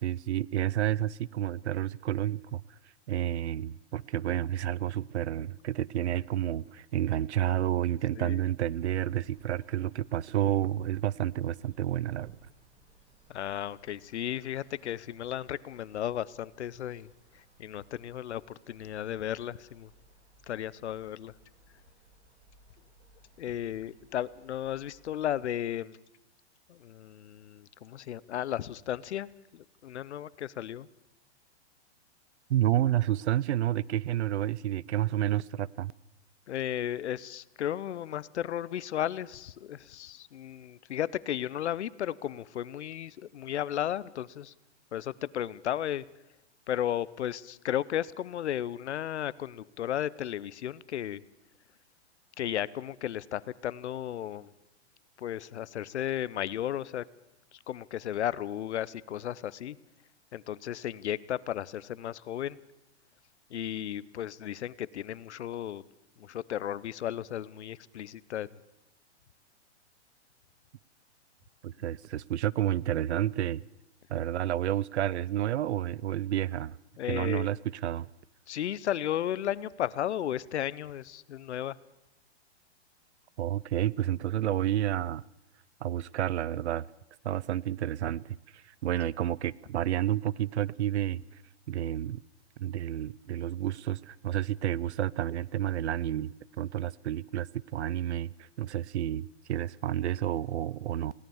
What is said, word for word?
Sí, sí, esa es así como de terror psicológico, eh, porque bueno, es algo súper que te tiene ahí como enganchado, intentando Sí. entender, descifrar qué es lo que pasó, es bastante, bastante buena, la verdad. Ah, ok, sí, fíjate que sí me la han recomendado bastante esa y, y no he tenido la oportunidad de verla, sí me estaría suave verla. Eh, ta- ¿no has visto la de, mm, ¿cómo se llama? Ah, La Sustancia, una nueva que salió. No, la sustancia, ¿no? ¿De qué género es y de qué más o menos trata? Eh, es, creo, más terror visual. Es, es, mm, fíjate que yo no la vi, pero como fue muy, muy hablada, entonces por eso te preguntaba. eh, Pero pues creo que es como de una conductora de televisión que, que ya como que le está afectando, pues, hacerse mayor, o sea, como que se ve arrugas y cosas así. Entonces se inyecta para hacerse más joven. Y pues dicen que tiene mucho, mucho terror visual, o sea, es muy explícita. Pues se, se escucha como interesante, la verdad, la voy a buscar. ¿Es nueva o es, o es vieja? Que no, no la he Eh, escuchado. sí, salió el año pasado o este año, es, es nueva. Ok, pues entonces la voy a, a buscar, la verdad. Está bastante interesante. Bueno, y como que variando un poquito aquí de, de, del- de los gustos, no sé si te gusta también el tema del anime, de pronto las películas tipo anime, no sé si, si eres fan de eso o, o no.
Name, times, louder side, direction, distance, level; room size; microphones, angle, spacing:
voice 1, 0.0-2.6 3.1-12.3 32.5-35.9 71.6-73.6 74.1-76.8 77.1-78.1 83.4-85.2 85.8-86.9 87.2-91.2 91.7-92.2 92.6-101.1, right 12 dB, 75° right, 0.6 m, -30 dB
sound 1, 8.6-25.4, right 1 dB, 20° right, 3.7 m, -62 dB
voice 2, 13.3-17.1 17.6-19.9 20.5-21.3 23.4-26.0 26.7-30.9 36.5-44.5 44.9-46.0 46.7-51.2 52.4-54.5 55.2-57.0 57.5-59.8 60.3-62.6 63.5-65.8 66.2-68.5 77.0-77.5 78.5-81.8, left 11 dB, 75° left, 0.8 m, -34 dB
21.5 x 17.0 x 7.1 m
hypercardioid pair, 130°, 34 cm